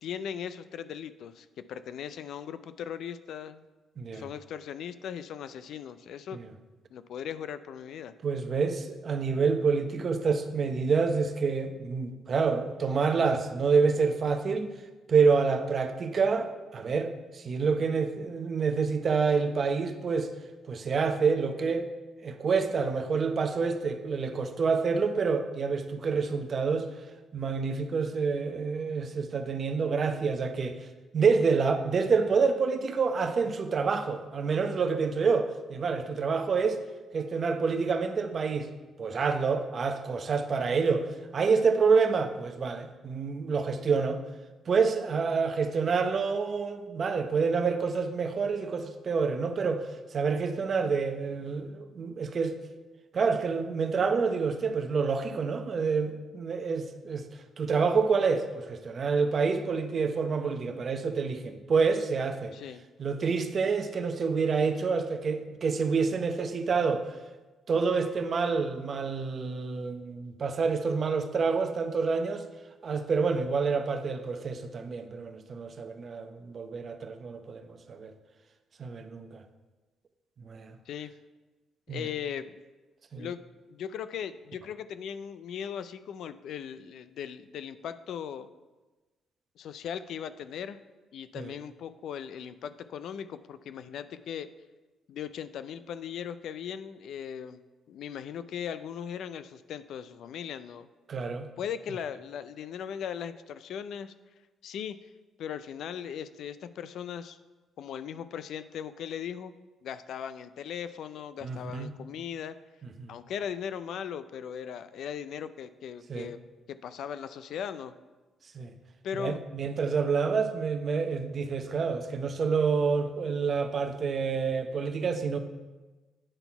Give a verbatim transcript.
tienen esos tres delitos, que pertenecen a un grupo terrorista, yeah. son extorsionistas y son asesinos. Eso yeah. lo podría jurar por mi vida. Pues ves, a nivel político estas medidas es que, claro, tomarlas no debe ser fácil, pero a la práctica, a ver, si es lo que ne- necesita el país, pues, pues se hace. Lo que cuesta, a lo mejor el paso este le costó hacerlo, pero ya ves tú qué resultados magníficos eh, eh, se está teniendo gracias a que desde, la, desde el poder político hacen su trabajo, al menos es lo que pienso yo. Y vale, tu trabajo es gestionar políticamente el país, pues hazlo, haz cosas para ello. ¿Hay este problema? Pues vale, lo gestiono. Pues a gestionarlo, vale, pueden haber cosas mejores y cosas peores, ¿no? Pero saber gestionar de... Eh, es que es... Claro, es que me entraba uno y digo, hostia, pues lo lógico, ¿no? Eh, Es, es, ¿tu trabajo cuál es? Pues gestionar el país de forma política, para eso te eligen. Pues se hace. Sí. Lo triste es que no se hubiera hecho hasta que, que se hubiese necesitado todo este mal, mal pasar estos malos tragos tantos años, pero bueno, igual era parte del proceso también, pero bueno, esto no lo saber nada, volver atrás no lo podemos saber, saber nunca. Bueno. Sí. Eh, sí. Lo... Yo creo que yo creo que tenían miedo así como el, el, del, del impacto social que iba a tener y también un poco el, el impacto económico, porque imagínate que de ochenta mil pandilleros que habían, eh, me imagino que algunos eran el sustento de su familia, ¿no? Claro. Puede que la, la, el dinero venga de las extorsiones, sí, pero al final este, estas personas, como el mismo presidente Bukele dijo, gastaban en teléfono, gastaban uh-huh. en comida, uh-huh. aunque era dinero malo, pero era, era dinero que, que, sí. que, que pasaba en la sociedad, ¿no? Sí. Pero mientras hablabas, me, me dices, claro, es que no solo la parte política, sino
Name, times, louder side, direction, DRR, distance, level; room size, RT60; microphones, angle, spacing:
voice 1, 0.0-3.7 4.1-6.4 6.9-8.1 62.5-62.8 80.9-81.1 81.9-82.6 83.1-83.4 83.7-88.5 89.6-90.8 91.1-94.5 95.1-97.6 97.9-100.9 101.1-101.2 101.6-104.1 104.6-105.1 105.4-107.4 107.8-109.5 109.8-112.5 113.1-116.4 116.8-117.9 119.0-119.4, left 8 dB, 75° left, 13 dB, 0.4 m, -38 dB
voice 2, 8.2-14.7 15.1-20.3 20.7-21.9 22.2-26.9 27.3-30.9 31.1-36.8 37.1-38.7 39.0-41.1 41.3-44.2 44.7-52.6 53.1-57.3 57.6-62.5 63.0-67.1 67.7-72.4 72.8-78.1 78.8-79.4 80.4-80.8 81.9-82.1 83.1-83.3 91.3-91.5 101.1-101.5 111.4-111.9 113.0-113.1 116.1-116.3 118.5-118.7 119.2-125.4, right 5 dB, 45° right, 7 dB, 0.7 m, -28 dB
8.9 x 4.1 x 5.6 m, 1.2 s
cardioid pair, 90°, 0 cm